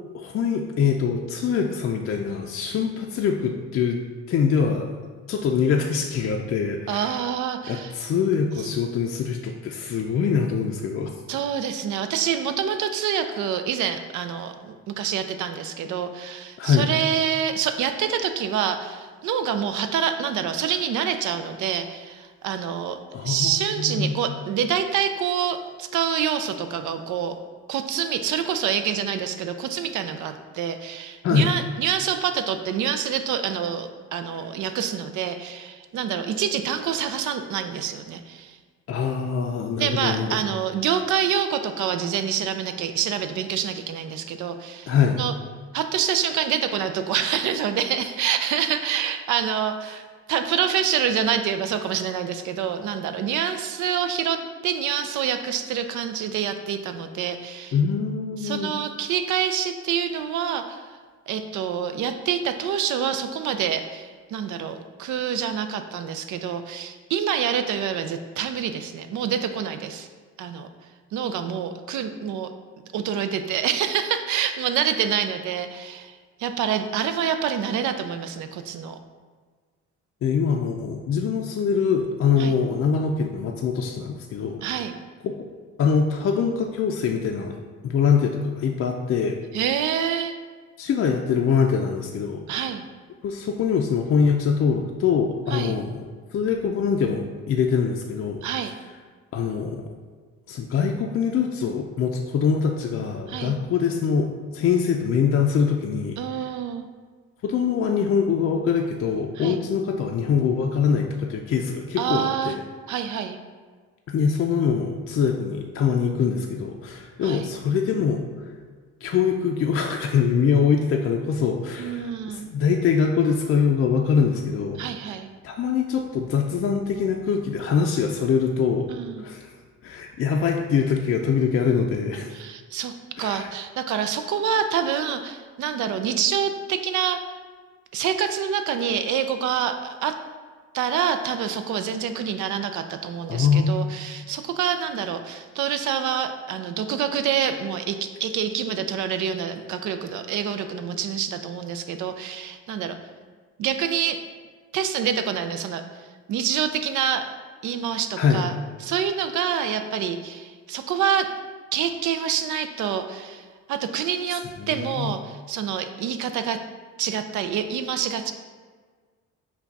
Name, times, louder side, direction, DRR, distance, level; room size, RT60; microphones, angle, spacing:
voice 1, 0.1-4.0 4.3-4.9 5.3-7.2 7.7-11.2 16.6-16.9 23.1-24.4 31.2-31.5 34.3-34.4 38.9-40.4 44.9-45.2 57.7-58.7 80.2-84.6 85.2-85.3 85.8-87.6 87.8-89.4 90.8-92.4 93.2-96.0 96.3-98.4 99.3-99.8 100.5-106.5 107.4-112.6 114.1-118.2 119.0-124.8 125.4-128.9 129.2-129.5 129.8-132.3 133.2-133.5 143.3-143.8 158.2-158.5 164.3-165.1, left 6 dB, 50° left, 1 dB, 0.4 m, -23 dB
voice 2, 6.9-7.9 11.3-27.4 27.7-38.6 39.8-45.3 45.7-50.0 50.3-57.8 58.4-60.8 61.3-70.1 70.4-70.7 71.1-72.5 72.9-79.0 82.4-82.5 84.6-84.9 89.5-90.4 92.5-92.9 95.5-95.7 98.4-98.7 103.3-103.5 106.2-106.9 109.4-109.6 112.0-112.6 112.9-113.4 117.2-117.5 121.8-122.5 124.8-125.3 128.9-129.2 132.3-132.9 133.2-137.2 137.9-140.2 140.7-152.9 153.6-154.2 154.7-155.8 156.3-157.2 157.6-158.5 158.8-161.3 161.7-166.6 167.0-168.3, right 8 dB, 75° right, 9 dB, 0.5 m, -26 dB
5.7 x 2.3 x 4.0 m, 1.5 s
cardioid pair, 90°, 30 cm